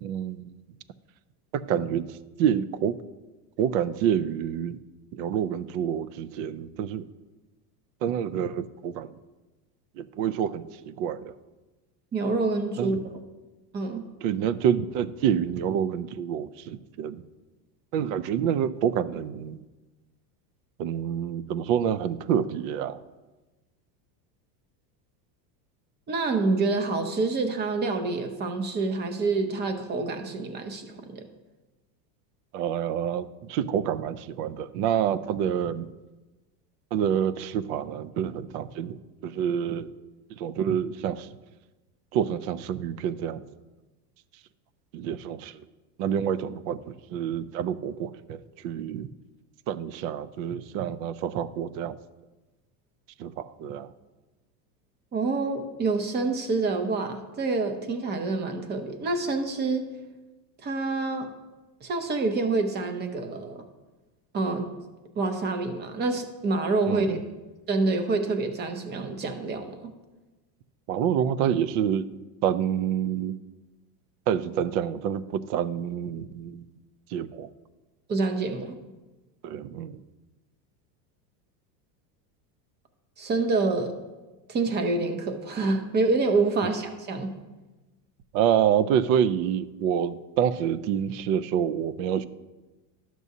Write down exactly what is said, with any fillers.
嗯，它感觉介口口感介于牛肉跟猪肉之间，但是但那个口感也不会说很奇怪的。牛肉跟但是猪肉，嗯，对，那就在介于牛肉跟猪肉之间，但是感觉那个口感很很怎么说呢，很特别啊。那你觉得好吃是它料理的方式，还是它的口感是你蛮喜欢的？呃，是口感蛮喜欢的。那它的它的吃法呢，就是很常见，就是一种就是像是做成像生鱼片这样子直接生吃。那另外一种的话，就是加入火锅里面去涮一下，就是像那刷刷锅这样子吃法这样。哦，有生吃的哇，这个听起来真的蛮特别。那生吃它像生鱼片会沾那个嗯瓦萨比嘛？那是马肉嗯，会真的会特别沾什么样的酱料吗？马肉的话，它也是沾，它也是沾酱油，但是不沾芥末。不沾芥末，对，嗯。生的听起来有点可怕，没有有点无法想象。啊，对，所以我当时第一次吃的时候，我没有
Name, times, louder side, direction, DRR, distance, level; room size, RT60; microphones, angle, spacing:
voice 1, 0.0-0.6 1.5-3.0 3.6-4.8 5.1-7.1 8.0-9.1 9.9-11.3 12.8-13.0 14.2-17.2 17.9-19.6 20.8-23.0 32.5-35.9 36.9-39.9 40.3-41.4 42.1-43.4 44.9-45.6 46.0-49.1 49.7-52.0 53.2-53.9 66.9-67.2 70.9-72.1 72.4-73.4 74.3-76.7 77.1-77.5 79.4-80.0 88.3-92.3, right 9 dB, 55° right, 16 dB, 0.5 m, -27 dB
voice 2, 12.1-13.0 13.7-14.1 26.1-31.3 55.1-59.9 60.6-61.3 61.8-63.6 64.3-64.7 65.2-67.2 67.7-69.9 78.1-78.7 83.2-83.9 84.5-87.3, right 3 dB, 20° right, 7 dB, 0.7 m, -27 dB
12.5 x 6.2 x 2.7 m, 1.2 s
supercardioid pair, 145°, 49 cm